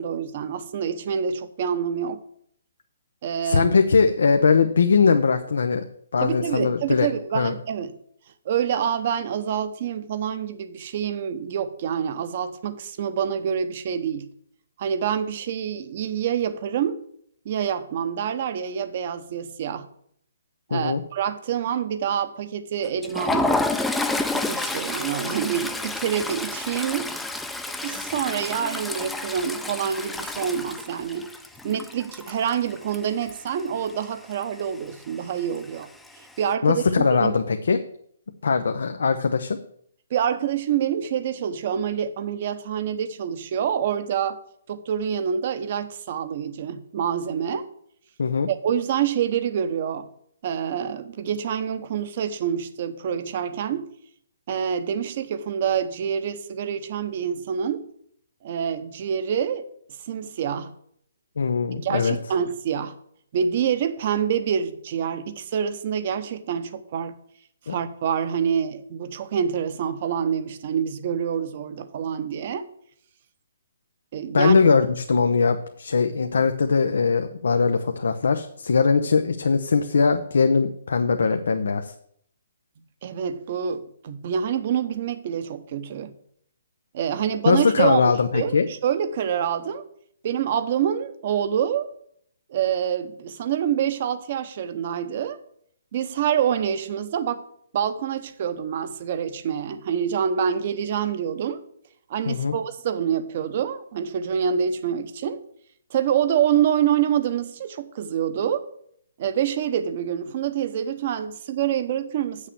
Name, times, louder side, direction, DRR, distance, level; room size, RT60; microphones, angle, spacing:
voice 1, 0.0-2.2 3.2-3.7 6.2-7.9 8.4-14.3 14.8-17.0 17.4-19.9 20.7-23.6 24.3-27.1 27.8-31.3 31.6-35.9 36.2-37.4 40.1-44.4 44.7-47.7 48.5-50.1 50.4-53.9 54.5-57.9 58.4-59.6 60.1-60.7 61.8-62.9 63.3-67.2 67.7-72.6 74.1-74.6 83.0-86.1 86.9-89.8 90.2-91.9 92.5-95.4 95.9-97.4 97.7-101.6 102.1-105.4 105.9-108.7 109.2-112.5, right 8 dB, 45° right, 12 dB, 1.0 m, -26 dB
voice 2, 3.5-5.8 6.1-7.1 7.3-7.5 20.7-21.0 36.6-37.8 38.4-39.6 48.2-48.5 61.4-62.2 67.7-67.8 74.3-81.9 87.4-88.7 102.3-102.5, left 5 dB, 80° left, 7 dB, 0.8 m, -21 dB
Toilet flush, 22.8-33.6 33.9-34.1 34.4-34.6 35.5-36.1, left 2 dB, 5° left, 0.6 m, -29 dB
7.5 x 6.6 x 6.9 m, 0.66 s
hypercardioid pair, 155°, 0 cm